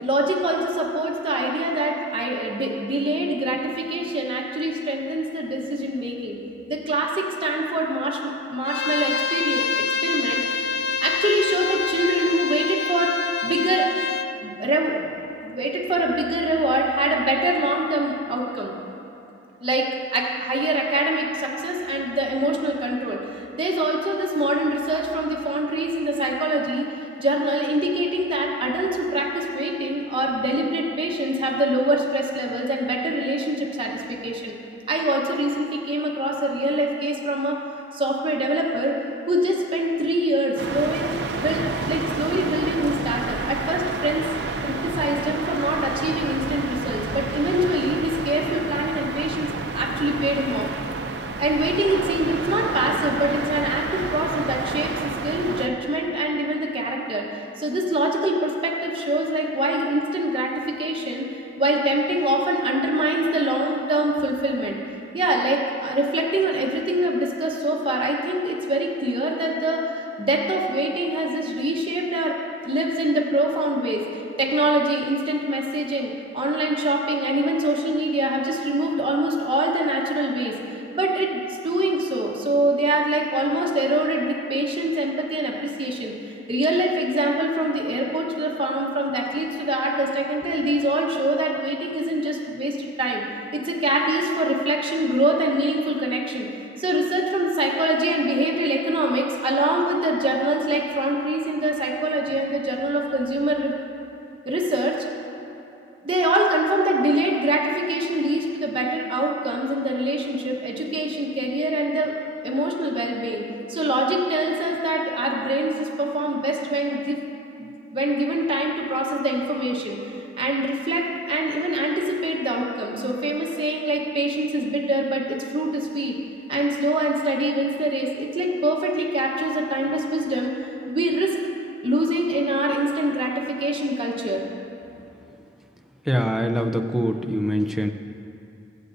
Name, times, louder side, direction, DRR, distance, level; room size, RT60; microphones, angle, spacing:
voice 1, 0.0-6.4 6.7-9.6 10.0-10.4 11.0-13.1 13.4-13.9 14.4-15.0 15.4-18.7 19.6-26.8 27.2-34.5 34.9-37.6 37.9-38.9 39.3-44.3 44.6-50.7 51.4-54.9 55.2-64.8 65.1-72.3 72.6-86.1 86.5-93.2 93.5-96.5 96.8-103.7 104.5-105.0 106.0-112.1 112.4-113.4 113.7-117.2 117.6-126.1 126.5-130.5 130.9-131.3 131.8-134.4, right 1 dB, 30° right, -1 dB, 1.2 m, -24 dB
Bowed string instrument, 8.6-14.3, left 5 dB, 70° left, 0.5 m, -26 dB
sound 1, 40.6-55.7, right 3 dB, 70° right, 0.6 m, -30 dB
voice 2, 136.1-137.9, equal, ahead, 5 dB, 0.5 m, -23 dB
21.5 x 8.1 x 2.7 m, 2.7 s
head